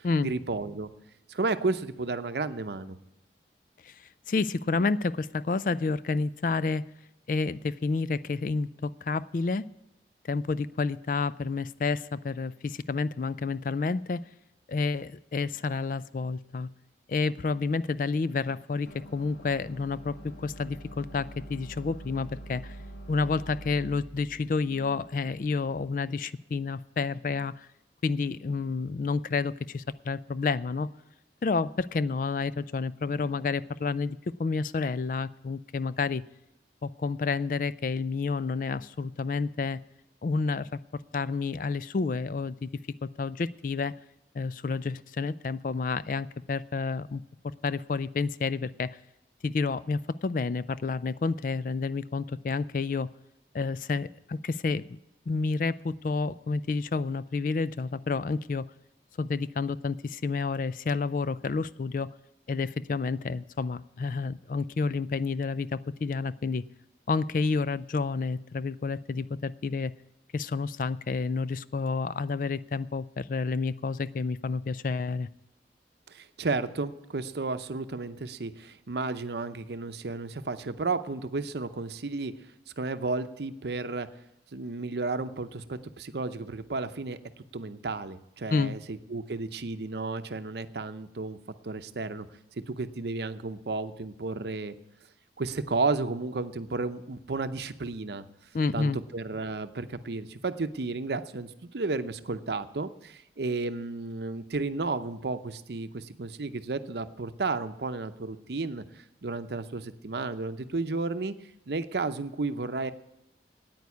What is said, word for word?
di Mh. riposo. Secondo me questo ti può dare una grande mano. Sì, sicuramente questa cosa di organizzare e definire che è intoccabile, tempo di qualità per me stessa, per fisicamente ma anche mentalmente, ehm, e sarà la svolta. E probabilmente da lì verrà fuori che comunque non avrò più questa difficoltà che ti dicevo prima, perché una volta che lo decido io, eh, io ho una disciplina ferrea, quindi, mhmm, non credo che ci sarà il problema, no? Però perché no, hai ragione, proverò magari a parlarne di più con mia sorella, con che magari può comprendere che il mio non è assolutamente un rapportarmi alle sue o di difficoltà oggettive, ehm, sulla gestione del tempo, ma è anche per eh, un po' portare fuori i pensieri, perché ti dirò, mi ha fatto bene parlarne con te e rendermi conto che anche io, ehm, se anche se mi reputo, come ti dicevo, una privilegiata, però anch'io sto dedicando tantissime ore sia al lavoro che allo studio ed effettivamente, insomma, eh, ho anch'io ho gli impegni della vita quotidiana, quindi ho anche io ragione, tra virgolette, di poter dire che sono stanca e non riesco ad avere il tempo per le mie cose che mi fanno piacere. Certo, questo assolutamente sì. Immagino anche che non sia non sia facile, però appunto questi sono consigli, secondo me, volti per s migliorare un po' il tuo aspetto psicologico, perché poi alla fine è tutto mentale, cioè Mh, sei tu che decidi, no, cioè non è tanto un fattore esterno, sei tu che ti devi anche un po' autoimporre queste cose o comunque autoimporre un un po' una disciplina, mh-mh. tanto per per capirci. Infatti io ti ringrazio innanzitutto di avermi ascoltato. Ehm, ti rinnovo un po' questi questi consigli che ti ho detto da apportare un po' nella tua routine, durante la tua settimana, durante i tuoi giorni. Nel caso in cui vorrai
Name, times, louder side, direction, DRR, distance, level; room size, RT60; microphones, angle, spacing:
voice 1, 0.2-0.9 1.3-3.0 76.1-82.3 82.8-84.1 84.5-91.4 91.6-92.3 92.7-94.8 95.4-98.2 98.7-111.3 111.7-112.9, right 3 dB, 70° right, 11 dB, 0.7 m, -33 dB
voice 2, 4.3-6.8 7.3-9.7 10.3-14.2 14.7-16.7 17.1-22.8 23.1-27.7 28.0-30.9 31.4-36.2 36.8-39.8 40.2-40.7 41.1-42.7 43.0-43.9 44.3-47.2 47.6-49.0 49.4-53.1 53.5-55.0 55.3-58.7 59.2-62.1 62.5-66.6 67.1-69.9 70.3-75.3 88.5-88.7 98.5-99.0, left 4 dB, 50° left, 17 dB, 0.4 m, -30 dB
sound 1, 18.9-25.9, right 1 dB, 70° left, 6.1 m, -46 dB
9.4 x 9.3 x 8.3 m, 0.89 s
head